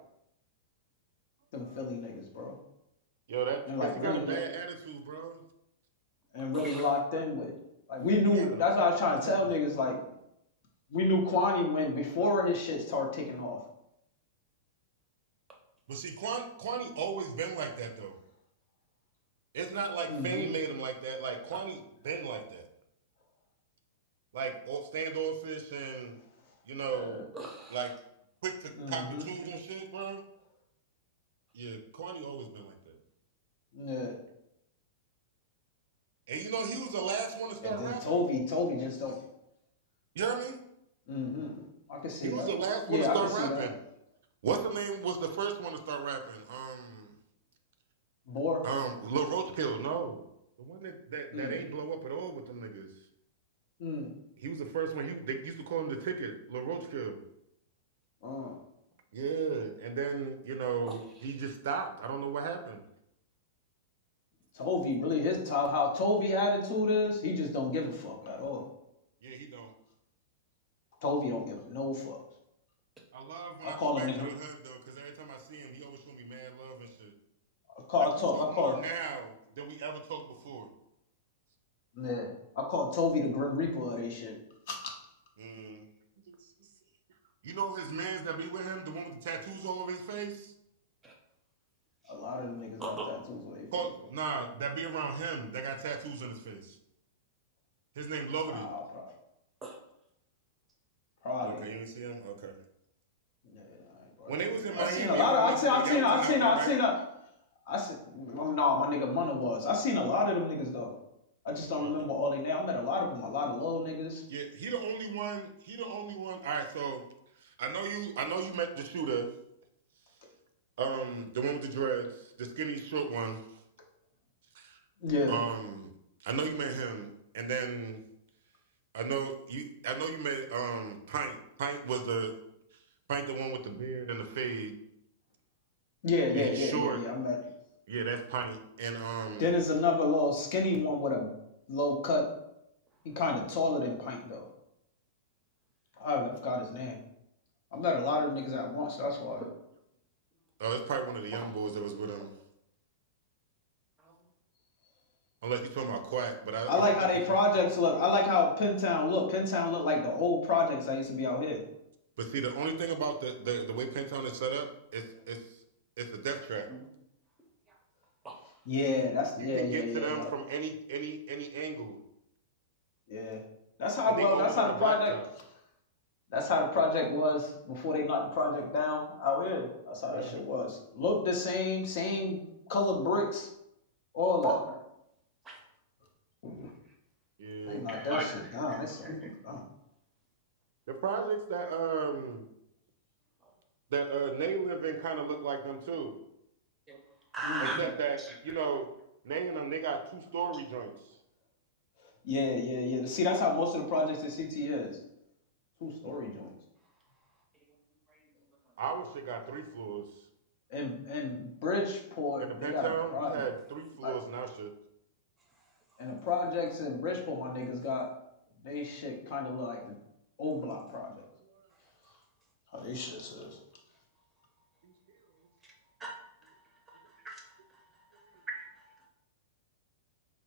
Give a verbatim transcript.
Them Philly niggas, bro. Yo, that and like got a bad attitude, bro. And really locked in with. Like we knew. Yeah. That's what I was trying to tell niggas. Like we knew Kwani when before his shit started taking off. But see, Kwani, Kwani always been like that though. It's not like mm-hmm. Fame made him like that. Like Kwani been like that. Like standoffish and you know, like quick to mm-hmm. cop the truth and shit, bro. Yeah, Kwani always been like that. Yeah. And you know, he was the last one to start rapping. Toby, Toby just don't. You hear me? Mm-hmm. I can see he that. He was the last one yeah, to start rapping. What's the name? Was the first one to start rapping? Um, More. Um, Lil Roadkill. No, the one that that, that mm. ain't blow up at all with them niggas. Mm. He was the first one. He, they used to call him the Ticket. Lil Roadkill. Oh. Yeah, and then you know he just stopped. I don't know what happened. Toby, really, his top, how Toby attitude is, he just don't give a fuck at all. Yeah, he don't. Toby don't give no fucks. I love when I, I call him to the hood though, because every time I see him, he always show me mad love and shit. I call, I talk, I call him now than we ever talked before. Yeah, I call Toby the Grim Reaper of this shit. Mm. You know his mans that be with him, the one with the tattoos all over his face? A lot of them niggas got tattoos on their face. Oh, nah, that be around him that got tattoos on his face. His name Lodi. Nah, probably. Probably. Okay, you didn't see him? Okay. Yeah, yeah, when they was in Miami, I seen a lot of, I seen, I seen, I seen, I seen, I seen, no, my nigga Munna was. I seen a lot of them niggas though. I just don't remember all they names. I met a lot of them, a lot of little niggas. Yeah, he the only one, he the only one. All right, so I know you, I know you met the shooter. Um, the one with the dreads, the skinny short one. Yeah. Um, I know you met him, and then I know you. I know you met um Pint. Pint was the Pint, the one with the beard and the fade. Yeah, yeah, yeah, short. yeah, yeah. I met. Yeah, that's Pint, and um. Then there's another little skinny one with a low cut. He kind of taller than Pint though. I forgot his name. I met a lot of niggas at once. That's why. Oh, it's probably one of the young boys that was with him. Unless you're talking about Quack, but I, I like how they projects look. I like how Pentown look. Pentown look like the old projects that used to be out here. But see, the only thing about the the, the way Pentown is set up, it's it's it's a death trap. Yeah, that's you yeah. You can get yeah, to yeah, them yeah. from any any any angle. Yeah, that's how well, that's how the project. That's how the project was before they knocked the project down out here. That's how that shit was. Look the same, same color bricks, all that. Yeah. They knocked that shit down. That's so down. The projects that um that uh Nay live in kind of look like them too. Except that you know Nay and them they got two story joints. Yeah, yeah, yeah. See, that's how most of the projects in C T is. Two story joints. Our shit got three floors. And and Bridgeport, and the they got a had three floors like, now shit. And the projects in Bridgeport, my niggas got they shit kind of look like the old block projects. How they shit says.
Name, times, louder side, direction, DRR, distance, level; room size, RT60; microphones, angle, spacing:
voice 1, 1.5-2.6 3.7-4.4 6.3-7.5 7.9-10.0 10.9-13.6 20.1-20.5 27.0-27.2 28.8-29.3 33.7-34.2 37.6-39.2 41.1-41.6 41.9-42.5 42.9-43.7 48.3-48.6 51.3-51.6 53.8-54.1 58.2-58.6 64.5-68.7 71.0-72.2 73.6-74.3 77.9-78.8 82.0-84.4 84.7-84.9 92.1-93.7 98.5-99.1 101.2-101.6 103.5-104.3 104.8-107.0 107.7-110.9 111.4-114.2 125.0-125.3 136.0-137.4 139.4-141.3 141.7-142.3 143.0-144.5 146.0-147.0 147.7-149.4 156.7-161.6 168.7-170.3 173.1-173.4 173.8-175.1 176.3-182.4 182.7-183.5 184.1-184.5 186.4-186.7 187.6-189.1 189.5-189.6 197.4-197.7 202.2-205.0 205.8-206.5 210.7-213.4 214.0-214.1 216.0-218.1 218.6-219.9 220.4-221.2 222.7-223.6, left 3 dB, 60° left, 1 dB, 0.8 m, -30 dB
voice 2, 3.3-5.4 7.1-7.2 8.3-8.9 9.2-9.5 15.9-18.2 19.5-22.7 24.3-26.2 26.7-27.3 27.7-27.9 28.4-30.2 31.5-33.0 36.3-38.2 40.1-40.6 42.2-43.8 44.4-47.1 48.6-50.2 50.6-52.9 54.4-57.2 59.1-62.8 69.2-69.7 73.1-77.1 78.0-80.7 85.4-85.9 86.3-86.5 87.4-90.5 93.7-96.8 98.0-98.7 101.4-102.6 104.3-106.7 111.8-112.1 114.3-117.0 117.4-119.3 120.8-123.6 124.5-124.8 125.3-125.9 126.2-128.0 128.9-132.3 133.1-134.8 136.3-137.0 137.9-139.5 150.6-152.3 155.4-156.9 157.3-157.4 162.2-165.6 166.0-166.7 169.4-172.0 174.1-175.2 180.1-180.4 187.4-187.9 190.9-192.4 193.9-196.2 197.6-198.9 199.2-201.2 206.0-206.1 208.8-210.1 212.4-214.7 221.4-221.6 224.8-224.9, right 6 dB, 70° right, 7 dB, 0.4 m, -35 dB
voice 3, 6.5-6.9 27.3-27.9 60.8-61.0 91.0-91.1 92.1-92.2 92.8-93.1 99.6-99.8 154.0-154.1 166.7-166.8 168.2-168.4 184.4-184.8 185.4-185.6 187.9-189.3 193.4-193.5 196.9-197.0 197.3-198.6 208.1-208.2 226.0-229.0, right 2 dB, 10° right, 0 dB, 0.7 m, -39 dB
4.3 x 2.1 x 2.9 m, 0.78 s
supercardioid pair, 150°, 0 cm